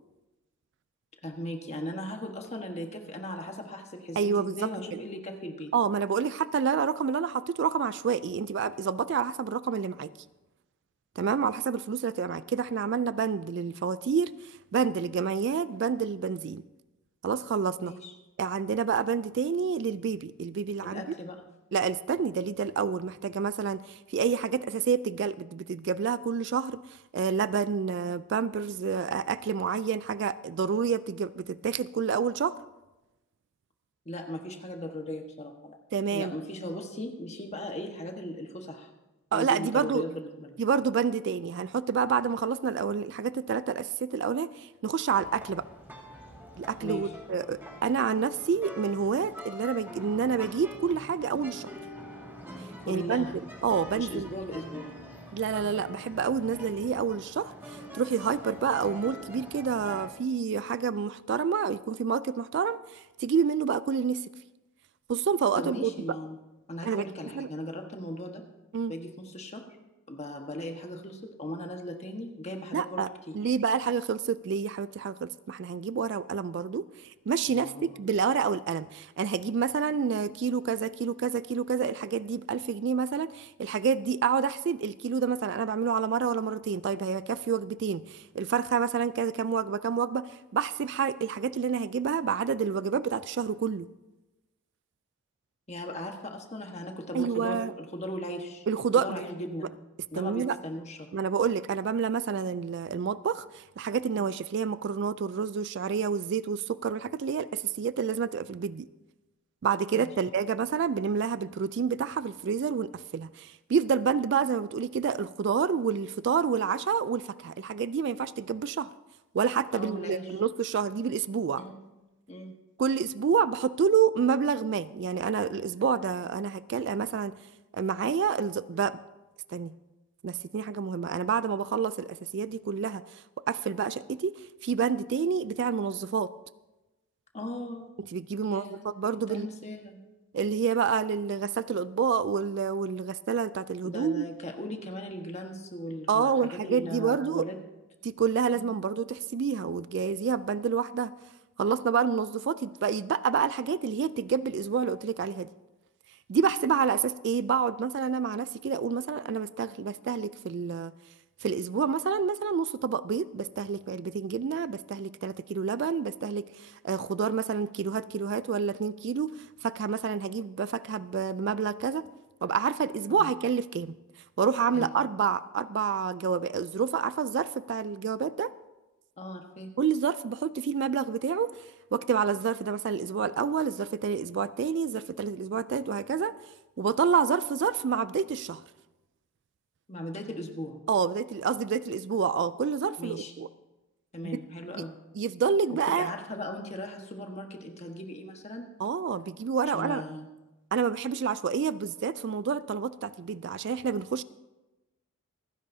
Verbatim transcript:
فاهماكِ، يعني أنا هاخد أصلًا اللي يكفّي أنا على حسب هاحسب أيوه حسبتي إزاي بالضبط وهاشوف إيه كده. اللي يكفّي البيت. آه، ما أنا باقول لِك حتى اللي أنا الرقم اللي أنا حطيته رقم عشوائي، أنتِ بقى ضبّطي على حسب الرقم اللي معاكِ، تمام، على حسب الفلوس اللي هتبقى معاكِ، كده إحنا عملنا بند للفواتير، بند للجمعيات، بند للبنزين، خلاص خلّصنا. ماشي. عندنا بقى بند تاني للبيبي، البيبي اللي عندِك الأكل بقى. لأ استني ده ليه ده الأول، محتاجة مثلًا في أي حاجات أساسية بتتجل بت بتتجاب لها كل شهر، آآ لبن، pampers، أ أكل معيّن، حاجة ضرورية بتتج بتتاخد كل أول شهر؟ لأ، ما فيش حاجة ضرورية بصراحة لأ، لأ تمام. ما فيش، هو بُصّي مش في بقى إيه الحاجات ال الفُسح، آه هي دي لأ دي برضه المتضررة بالنسبة لنا. دي برضه بند تاني، هنحط بقى بعد ما خلّصنا الأول الحاجات التلاتة الأساسيات الأولاني، نخش على الأكل بقى، الأكل وال ماشي. آآ أنا عن نفسي من هواة اللي أنا باج إن أنا باجيب كل حاجة أول الشهر، يعني كلّها، بانزل آه مش بانزل أسبوع بأسبوع. لا، لا، لا، لأ، باحب أوي النزلة اللي هي أول الشهر، تروحي هايبر بقى أو مول كبير كده فيه حاجة محترمة، يكون فيه ماركت محترم، تجيبي منه بقى كل اللي نفسِك فيه، خصوصًا في طب أوقات العروض ماشي، بقى، ما أنا أنا عايزة أقول باجيب لِك على حاجة، مثلًا أنا جرّبت الموضوع ده، إمم. باجي في نُص الشهر ب بالاقي الحاجة خلصت، أقوم أنا نازلة تاني جايبة حاجات برضه لأ، كتير. ليه بقى الحاجة خلصت، ليه يا حبيبتي الحاجة خلصت؟ ما إحنا هنجيب ورقة وقلم برضه، مشّي نفسِك آه. بالورقة والقلم، أنا هاجيب مثلًا كيلو كذا، كيلو كذا، كيلو كذا، الحاجات دي بألف جنيه مثلًا، الحاجات دي أقعد أحسب الكيلو ده مثلًا أنا باعمله على مرة والّا مرتين، طيب هيكفّي وجبتين، الفرخة مثلًا كذا كام وجبة، كام وجبة، باحسب ح الحاجات اللي أنا هاجيبها بعدد الوجبات بتاعة الشهر كله. يعني أبقى عارفة أصلًا إحنا هناكل، طب الخضار، أيوه. الخضار والعيش، الخضار الخضار والعيش ما جبنة، ده ما استني بقى، بيستنوش شهر. ما أنا باقول لِك أنا باملا مثلًا ال المطبخ الحاجات النواشف اللي هي المكرونات والرز والشعرية والزيت والسكر والحاجات اللي هي الأساسيات اللي لازمًا تبقى في البيت دي، بعد كده ماشي. التلاجة مثلًا بنملاها بالبروتين بتاعها في الفريزر ونقفّلها، بيفضل بند بقى زي ما بتقولي كده الخضار والفطار والعشا والفاكهة، الحاجات دي ما ينفعش تتجاب بالشهر ولا حتى آه بال والعيش. بالنُص الشهر، دي بالأسبوع. إمم. إمم. كل أسبوع باحط له مبلغ ما، يعني أنا الأسبوع ده أنا هاتكل مثلًا معايا الز ب استني نسيتيني حاجة مهمة، أنا بعد ما باخلّص الأساسيات دي كلها وأقفّل بقى شقتي، في بند تاني بتاع المنظفات، آه. أنتِ بتجيبي ياه! المنظفات برضه كنت بال هانساها. اللي هي بقى لل غسالة الأطباق وال والغسالة بتاعة ده الهدوم، ده ك قولي كمان الجلانس آه والحاجات والحاجات دي برضه، التواليت. دي كلها لازمًا إمم. برضه تحسبيها وتجهّزيها ببند لوحدها، خلّصنا بقى المنظفات يتبقى يتبقى بقى الحاجات اللي هي بتتجاب بالأسبوع اللي قُلت لِك عليها دي. دي باحسبها على أساس إيه، باقعد مثلًا أنا مع نفسي كده أقول مثلًا أنا باستغ باستهلك في ال في الأسبوع مثلًا، مثلًا نُص طبق بيض، باستهلك علبتين جبنة، باستهلك تلاتة كيلو لبن، باستهلك آآ خضار مثلًا كيلوهات، كيلوهات والّا اتنين كيلو، فاكهة مثلًا هاجيب فاكهة ب بمبلغ كذا، وابقى عارفة الأسبوع إمم. هيكلف كام، واروح عاملة أيوه. أربع أربع جواب أظرفة، عارفة الظرف بتاع الجوابات ده؟ آه عارفاه. كل ظرف باحط فيه المبلغ بتاعه، واكتب على الظرف ده مثلًا الأسبوع الأول، الظرف التاني الأسبوع التاني، الظرف التالت الأسبوع التالت وهكذا، وباطلّع ظرف، ظرف مع بداية الشهر. مع بداية الأسبوع. آه، بداية ال قصدي بداية الأسبوع آه، كل ظرف له أسبوع. ماشي. بت تمام، حلو ي أوي. يفضل لِك وبتبقي بقى عارفة بقى وأنتِ رايحة السوبر ماركت أنتِ هتجيبي إيه مثلًا؟ آه، بتجيبي ورقة عشان وقلم. ما أنا ما باحبش العشوائية بالذات في موضوع الطلبات بتاعة البيت ده، عشان إحنا بنخش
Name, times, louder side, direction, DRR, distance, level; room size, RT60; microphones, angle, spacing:
voice 1, 1.2-5.7 17.8-18.1 20.8-21.4 34.0-35.8 36.1-38.9 39.3-40.6 46.8-47.1 52.8-53.3 53.9-55.0 65.5-66.4 66.7-68.4 68.9-69.7 70.1-73.4 77.5-77.9 95.7-98.7 98.9-99.7 100.1-101.1 104.2-104.3 109.9-110.1 119.7-120.3 121.6-121.8 122.3-122.5 137.3-137.9 138.4-138.8 139.3-140.0 143.8-147.6 148.5-148.8 173.1-173.3 174.7-174.9 179.2-179.7 189.9-190.8 193.0-193.3 194.1-195.0 195.7-198.7 199.7-200.3, left 1 dB, 30° left, 3 dB, 1.3 m, -38 dB
voice 2, 4.2-5.0 5.7-10.1 11.2-16.6 17.2-17.9 18.4-21.0 21.7-26.8 27.1-32.5 35.9-36.4 39.3-40.0 40.6-45.6 46.6-51.7 52.9-53.3 53.6-54.3 55.3-62.8 63.2-64.3 65.1-66.2 66.8-67.0 67.3-67.5 68.7-68.9 72.7-73.1 73.3-93.9 97.1-97.7 98.7-99.2 100.1-100.6 101.1-108.9 109.6-118.9 119.3-121.6 122.8-127.4 127.8-129.0 129.5-129.7 130.2-133.0 133.5-136.3 138.1-139.5 140.3-144.2 146.1-147.5 148.0-151.1 151.6-155.5 156.3-160.9 161.4-169.3 169.6-172.1 172.4-173.9 174.4-178.5 179.8-181.5 181.9-186.3 186.8-188.6 190.9-193.5 194.8-194.9 195.1-196.1 198.8-200.0 200.7-204.2, right 6 dB, 55° right, 17 dB, 0.3 m, -28 dB
sound 1, 45.1-60.1, equal, 10° right, 2.0 m, -45 dB
27.0 x 10.0 x 2.7 m, 1.0 s
head